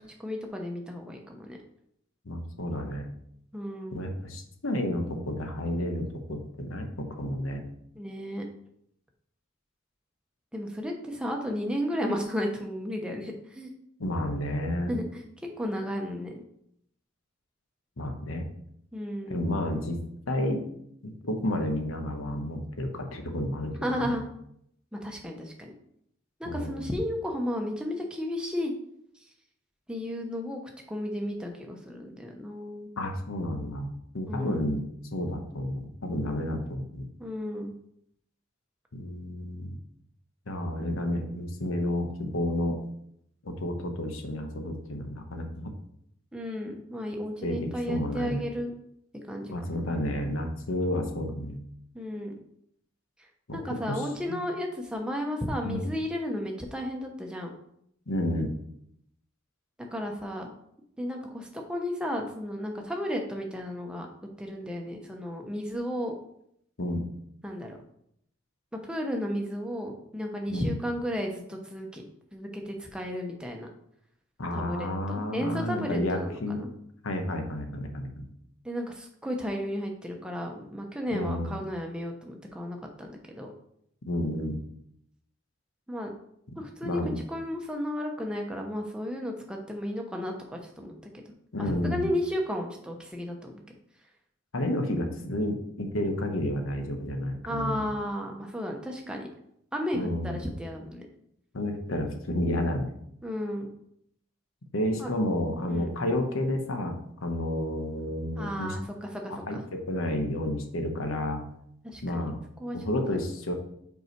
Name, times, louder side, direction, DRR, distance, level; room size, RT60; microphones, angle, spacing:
voice 1, 0.2-1.6 3.5-4.0 7.9-8.4 10.5-13.7 14.9-15.2 15.6-16.4 18.9-19.4 23.8-24.3 24.9-25.7 26.4-28.7 29.9-30.6 30.9-32.9 34.3-34.7 37.2-37.7 46.3-48.7 49.3-49.8 51.9-52.3 53.5-57.5 59.9-60.5 61.0-64.1 64.4-66.1 67.4-67.8 68.8-72.0 72.3-73.7 74.5-76.7 78.6-83.5 85.9-86.1 86.6-87.0 87.3-91.2 91.6-93.5 97.4-99.3 99.7-101.1 103.2-103.7 105.0-105.1 105.7-105.9 108.4-109.6 111.8-112.3 112.6-112.8 113.1-113.2, equal, 5° right, 1 dB, 0.8 m, -33 dB
voice 2, 2.2-3.1 3.9-7.6 14.0-15.0 18.0-18.4 19.3-20.0 20.3-20.6 21.0-24.2 26.4-26.9 33.0-33.9 34.1-34.8 35.1-37.1 38.9-39.7 40.5-42.8 43.4-45.7 47.4-48.4 49.5-51.6 53.5-54.4 55.6-55.9 58.1-58.5 66.8-67.1 70.5-70.7 74.4-76.6 77.0-78.3 81.1-81.5 84.1-84.6 86.8-87.2 91.5-92.0 94.5-97.8 99.9-100.4 101.5-102.9 104.7-108.8 109.5-111.4 112.0-112.4 112.7-113.5, left 1 dB, 85° left, 5 dB, 1.0 m, -31 dB
5.5 x 4.7 x 4.5 m, 0.72 s
head